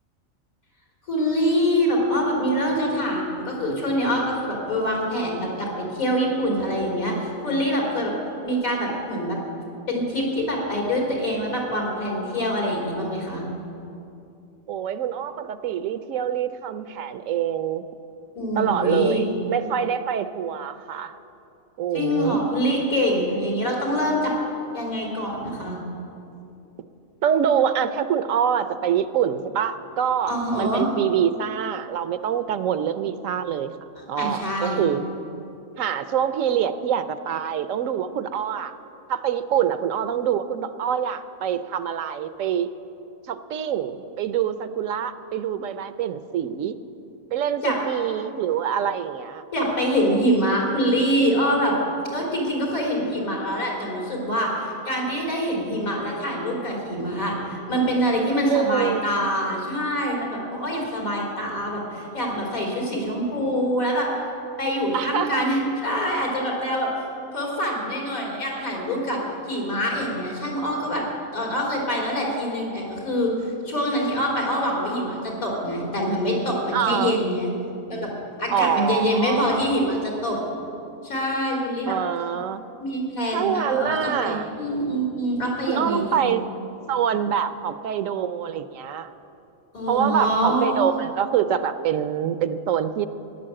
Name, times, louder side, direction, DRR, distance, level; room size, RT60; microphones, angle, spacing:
voice 1, 1.1-8.1 8.4-9.4 9.9-13.4 18.4-19.2 21.9-24.3 24.7-25.8 30.3-30.8 34.2-34.8 47.6-47.8 49.5-51.7 52.1-64.1 64.6-66.9 67.3-69.2 69.5-71.0 71.3-73.3 73.6-77.5 77.9-78.1 78.4-80.4 81.0-82.0 82.8-86.3 89.7-91.0, equal, 85° left, -2 dB, 4.0 m, -25 dB
voice 2, 14.7-17.8 18.6-21.2 21.8-22.4 27.2-33.7 34.1-35.0 35.8-38.7 39.1-42.7 43.3-46.8 47.3-49.4 58.5-59.1 64.9-65.4 68.5-68.8 76.7-77.2 78.5-79.5 81.9-82.6 83.3-84.5 85.7-86.4 86.9-89.1 89.9-93.1, right 9 dB, 75° right, 11 dB, 1.0 m, -25 dB
15.5 x 10.5 x 7.6 m, 2.7 s
omnidirectional pair, 1.4 m